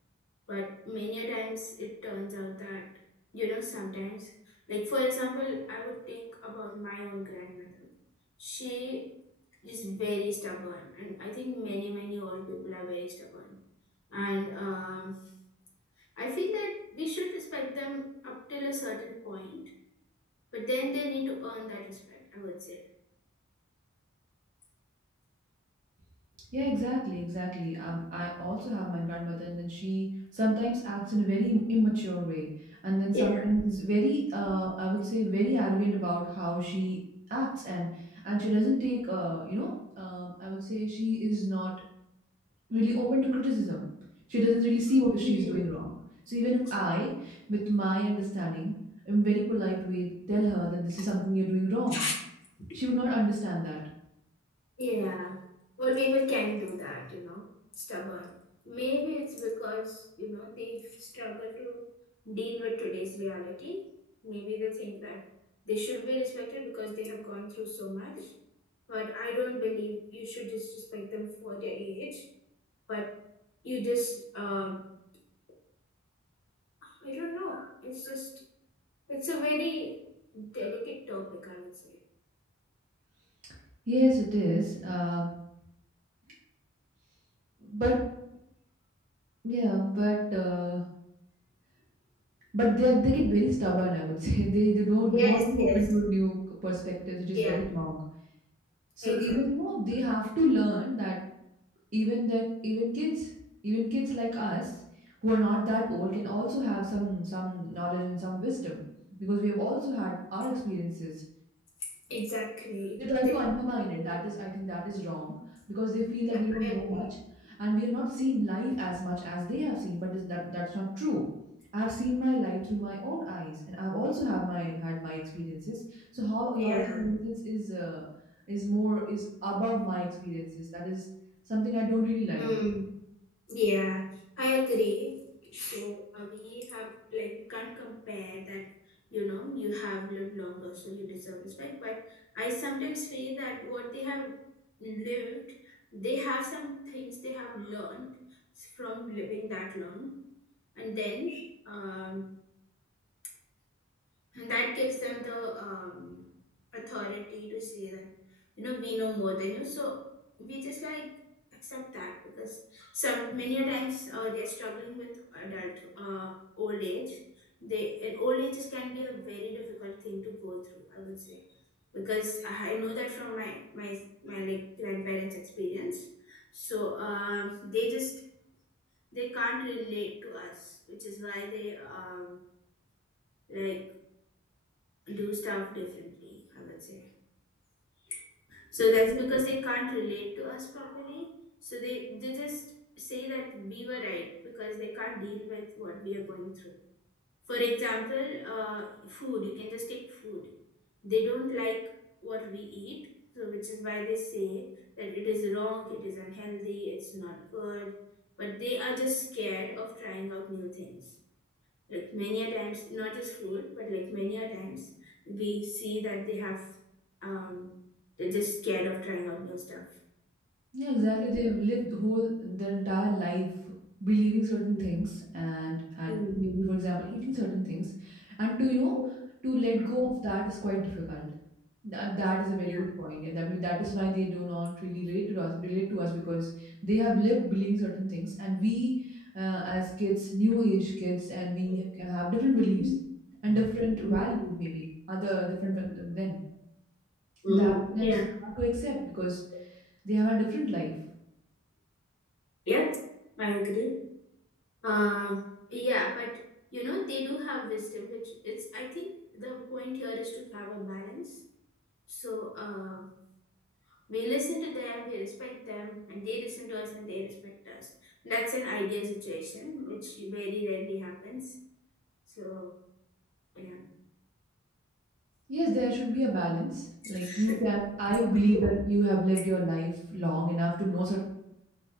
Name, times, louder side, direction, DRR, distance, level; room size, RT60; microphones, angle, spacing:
voice 1, 0.5-2.8 3.3-4.3 4.7-7.9 8.4-9.1 9.6-13.6 14.1-15.2 16.2-19.6 20.5-22.8 33.1-33.5 34.4-34.5 45.2-45.7 51.9-52.1 54.8-55.4 55.8-57.4 57.8-58.4 58.6-61.8 62.2-63.8 64.2-65.2 65.6-68.3 68.9-72.2 72.9-73.1 73.6-74.8 76.8-78.3 79.1-80.0 80.3-82.0 95.1-95.8 97.3-97.6 99.0-99.4 112.1-113.3 113.8-114.2 116.3-117.0 126.6-127.0 132.3-132.9 133.5-134.0 134.4-135.2 135.5-138.7 139.1-144.3 144.8-148.1 148.6-150.2 150.7-152.3 154.3-156.2 156.7-158.1 158.6-160.0 160.4-161.1 161.7-167.2 167.6-171.4 171.9-178.1 179.1-182.4 183.5-183.8 185.1-187.0 188.5-191.3 191.6-192.6 193.0-196.7 197.5-200.5 201.0-201.8 202.2-203.1 203.3-204.7 205.0-207.9 208.4-211.0 211.9-216.6 217.2-217.7 218.2-219.8 221.1-221.3 224.7-224.8 226.0-226.4 228.9-229.1 232.7-232.8 241.4-241.8 242.8-242.9 244.0-244.3 247.4-248.3 252.7-252.9 253.4-253.9 254.8-255.4 255.7-256.3 256.7-261.4 262.1-263.1 264.1-271.5 272.4-272.7 273.5-273.8 277.2-277.6, left 2 dB, 80° left, -3 dB, 0.8 m, -34 dB
voice 2, 26.5-32.5 32.8-37.0 37.3-37.9 38.2-39.7 40.0-41.7 42.7-43.9 44.3-45.9 46.3-48.7 49.1-52.0 52.7-53.8 83.9-85.3 87.6-88.0 89.4-90.8 92.5-98.0 99.0-101.2 101.9-103.3 103.6-104.7 105.2-108.8 109.2-111.1 113.0-115.4 115.7-117.1 117.6-121.2 121.7-128.0 128.5-131.0 131.5-132.5 189.1-189.2 220.7-223.5 224.0-228.9 229.4-231.3 231.8-242.8 243.4-246.4 247.5-248.1 248.4-249.4 250.0-250.9 275.5-281.3, equal, 40° right, -5 dB, 0.4 m, -29 dB
2.6 x 2.1 x 2.3 m, 0.78 s
head